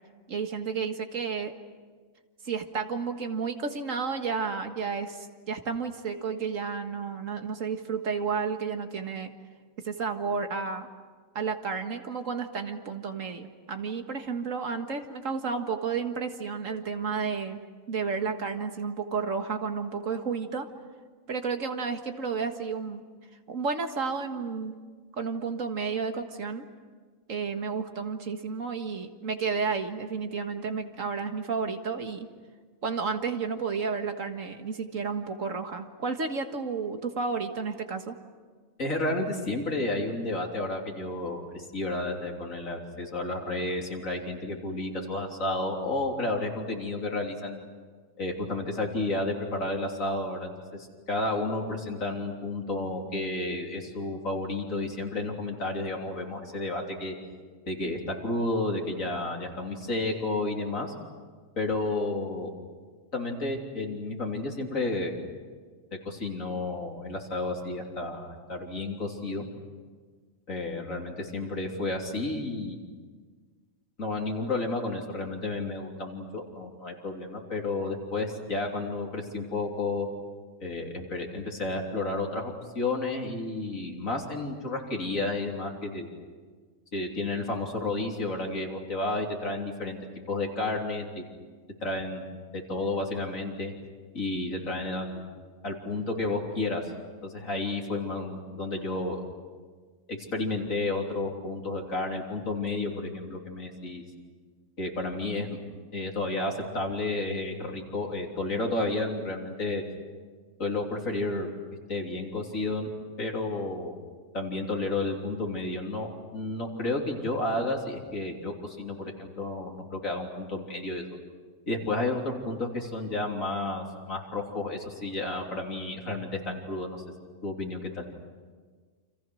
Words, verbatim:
Y hay gente que dice que si está como que muy cocinado ya, ya es, ya está muy seco y que ya no, no, no se disfruta igual, que ya no tiene ese sabor a, a la carne como cuando está en el punto medio. A mí, por ejemplo, antes me causaba un poco de impresión el tema de, de ver la carne así un poco roja con un poco de juguito, pero creo que una vez que probé así un, un buen asado en- con un punto medio de cocción, eh, me gustó muchísimo y me quedé ahí. Definitivamente me- ahora es mi favorito y cuando antes yo no podía ver la carne ni siquiera un poco roja. ¿Cuál sería tu, tu favorito en este caso? Es realmente siempre hay un debate ahora que yo crecí, ¿verdad? Desde con el acceso a las redes, siempre hay gente que publica sus asados o creadores de contenido que realizan eh, justamente esa actividad de preparar el asado, ¿verdad? Entonces, cada uno presenta en un punto que es su favorito y siempre en los comentarios, digamos, vemos ese debate que, de que está crudo, de que ya, ya está muy seco y demás. Pero justamente en mi familia siempre se cocinó el asado así hasta estar bien cocido. Eh, realmente siempre fue así y no hay ningún problema con eso. Realmente me, me gusta mucho, no, no hay problema. Pero después ya cuando crecí un poco, eh, empe- empecé a explorar otras opciones y más en churrasquerías y demás que te- se tienen el famoso rodicio, ¿verdad? Que vos te vas y te traen diferentes tipos de carne, te, te traen de todo básicamente y te traen al, al punto que vos quieras. Entonces ahí fue ma- donde yo experimenté otros puntos de carne, el punto medio, por ejemplo, que me decís, que para mí es eh, todavía aceptable, eh, rico, eh, tolero todavía, realmente suelo preferir que esté bien cocido, pero también tolero el punto medio. No, no creo que yo haga, si es que yo cocino, por ejemplo, no creo que haga un punto medio de eso. Y después hay otros puntos que son ya más, más rojos, eso sí, ya para mí realmente están crudos, no sé tu opinión, ¿qué tal?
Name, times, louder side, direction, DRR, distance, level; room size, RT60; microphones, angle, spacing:
voice 1, 0.3-1.5 2.4-9.3 9.8-10.9 11.4-17.6 17.9-20.7 21.3-23.0 23.5-24.8 25.1-26.6 27.3-32.3 32.8-38.2, right 5 dB, 70° right, 6 dB, 2.0 m, -31 dB
voice 2, 38.8-47.6 48.2-50.5 50.8-57.2 57.7-60.9 61.6-62.5 63.1-65.2 66.1-69.4 70.5-72.8 74.0-80.1 80.6-86.1 86.9-90.0 90.3-91.2 91.8-93.7 94.1-95.2 95.6-96.8 97.2-99.2 100.3-104.0 104.8-105.6 105.9-109.8 110.6-111.5 111.9-112.9 113.2-113.9 114.3-121.1 121.7-127.0 127.4-128.0, left 2 dB, 80° left, 0 dB, 3.8 m, -31 dB
29.5 x 27.0 x 6.4 m, 1.5 s
omnidirectional pair, 1.4 m